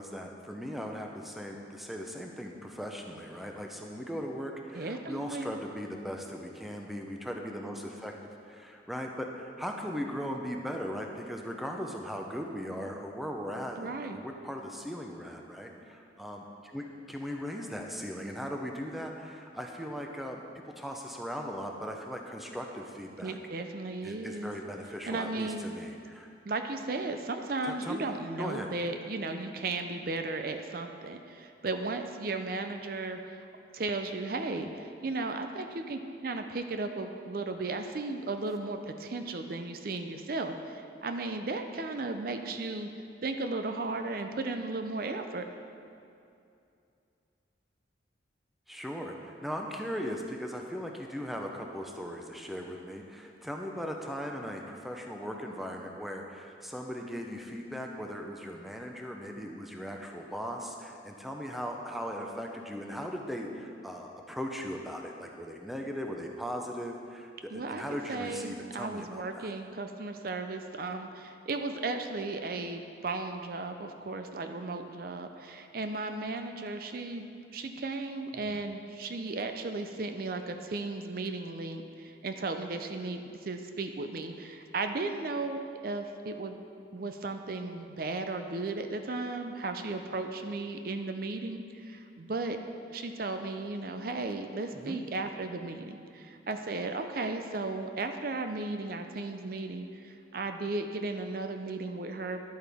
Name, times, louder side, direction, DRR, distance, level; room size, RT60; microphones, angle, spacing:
voice 1, 0.0-20.4 20.8-23.4 24.0-26.3 27.6-28.1 28.4-28.7 48.7-69.5 78.3-78.6 94.7-95.0, equal, ahead, 1 dB, 0.6 m, -38 dB
voice 2, 4.7-5.5 13.8-14.2 23.2-24.5 25.1-25.6 26.5-33.5 33.7-42.9 43.2-45.5 67.5-86.6 86.9-92.6 92.9-102.4, right 3 dB, 50° right, 6 dB, 0.5 m, -35 dB
11.5 x 8.7 x 3.5 m, 2.5 s
head